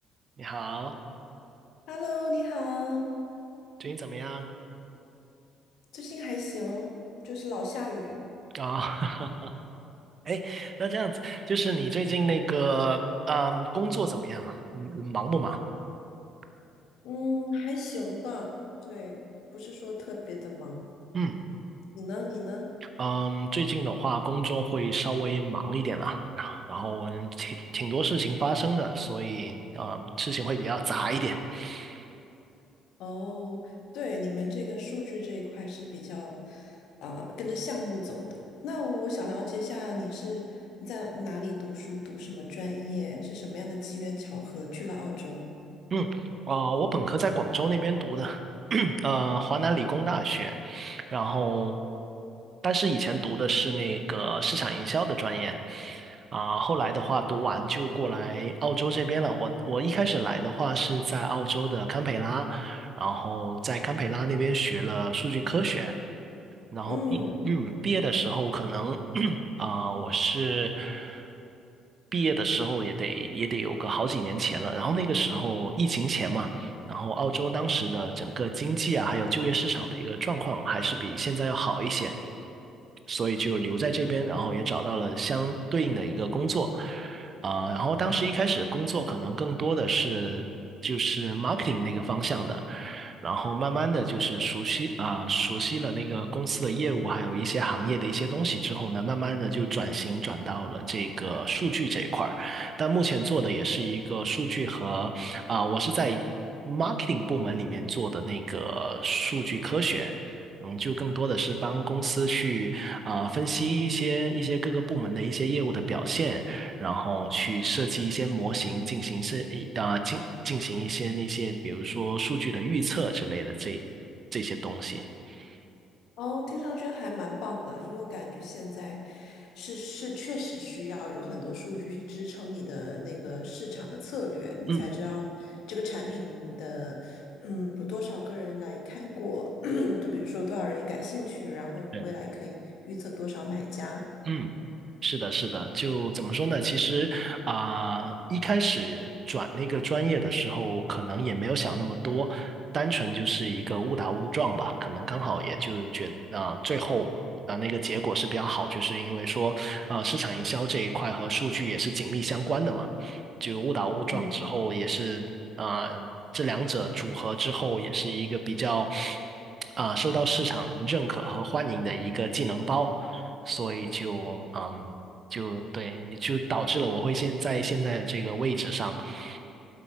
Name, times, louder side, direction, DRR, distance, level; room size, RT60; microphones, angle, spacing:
voice 1, 0.4-0.9 3.8-4.5 8.5-9.5 10.2-15.6 21.1-21.3 23.0-32.1 45.9-46.1 46.5-48.4 48.7-51.8 52.6-65.9 66.7-67.0 67.4-71.3 72.1-82.1 83.1-90.4 90.8-106.2 106.6-123.8 124.3-125.6 134.7-134.9 141.9-142.0 144.3-144.5 145.0-157.1 157.5-165.2 165.6-169.2 169.8-174.9 175.3-179.4, right 4 dB, 40° right, 7 dB, 0.6 m, -29 dB
voice 2, 1.9-3.1 5.9-6.9 7.2-8.2 17.0-18.5 18.8-19.2 19.5-20.9 21.9-22.7 33.0-38.3 38.6-45.5 66.9-67.5 126.2-144.1 164.1-164.4, left 3 dB, 55° left, 1 dB, 1.1 m, -35 dB
8.0 x 7.6 x 4.7 m, 2.8 s
figure-of-eight pair, 45°, 0 cm